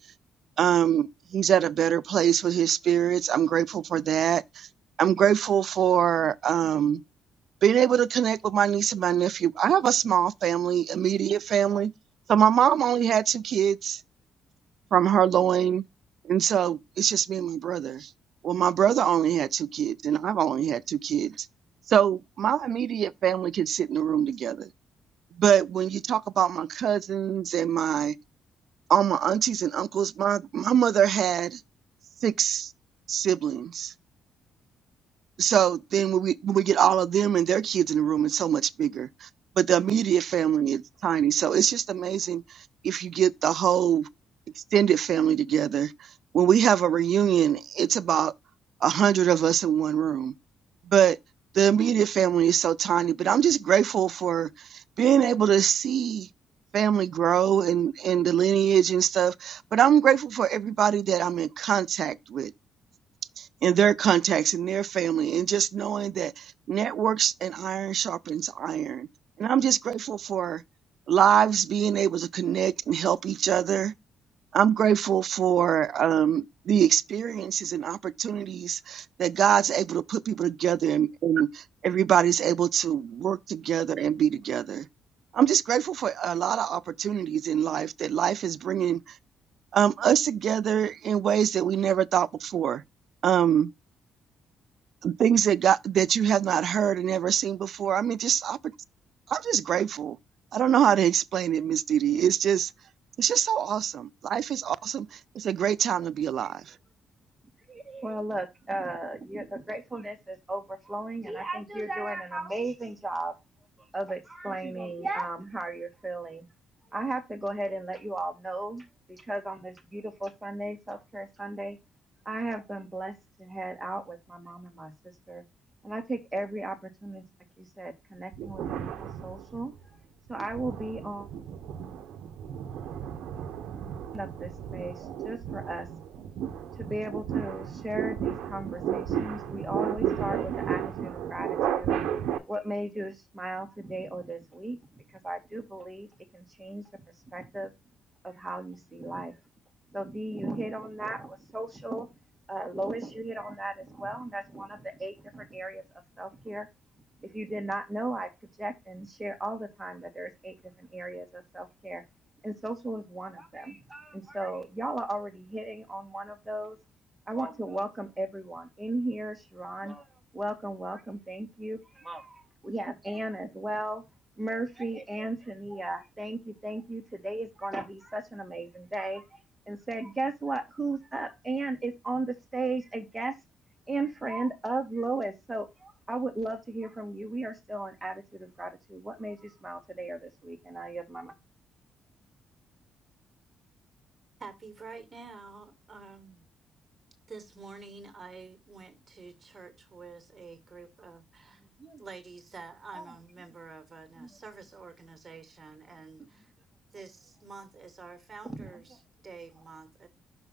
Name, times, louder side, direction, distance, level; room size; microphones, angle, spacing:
voice 1, 0.6-4.7 5.0-7.0 7.6-11.9 12.3-14.0 14.9-15.8 16.2-18.1 18.4-21.5 21.9-24.7 25.4-28.2 28.9-31.6 32.2-32.7 33.1-33.9 35.4-39.3 39.6-42.4 42.8-44.1 44.6-45.9 46.3-48.3 48.8-50.3 50.9-51.2 51.5-56.3 56.7-62.5 63.4-69.1 69.4-70.6 71.1-73.9 74.5-84.9 85.3-89.0 89.7-92.8 93.2-93.7 95.0-98.6 99.3-100.2 100.5-102.7 103.2-106.6, right 9 dB, 65° right, 0.4 m, -24 dB
voice 2, 107.7-113.3 113.9-116.5 116.9-121.8 122.3-124.9 125.3-125.4 125.8-127.2 127.6-129.7 130.3-131.3 134.1-135.9 136.8-142.0 142.5-146.1 146.3-146.8 147.3-147.7 148.2-149.4 149.9-152.1 152.5-156.7 157.2-158.3 158.6-162.0 162.4-166.8 167.3-170.1 170.3-174.0 174.4-179.4 179.7-183.3 183.9-191.3 201.8-202.0 202.9-203.0 204.2-204.3 208.6-208.7, right 2 dB, 15° right, 1.9 m, -36 dB
sound 1, 128.3-129.8 130.3-142.4, right 9 dB, 80° right, 0.9 m, -33 dB
voice 3, 194.4-196.5 197.3-201.6 202.0-206.5 206.9-210.1, right 4 dB, 35° right, 2.2 m, -48 dB
6.1 x 3.4 x 5.6 m
cardioid pair, 90°, 0 cm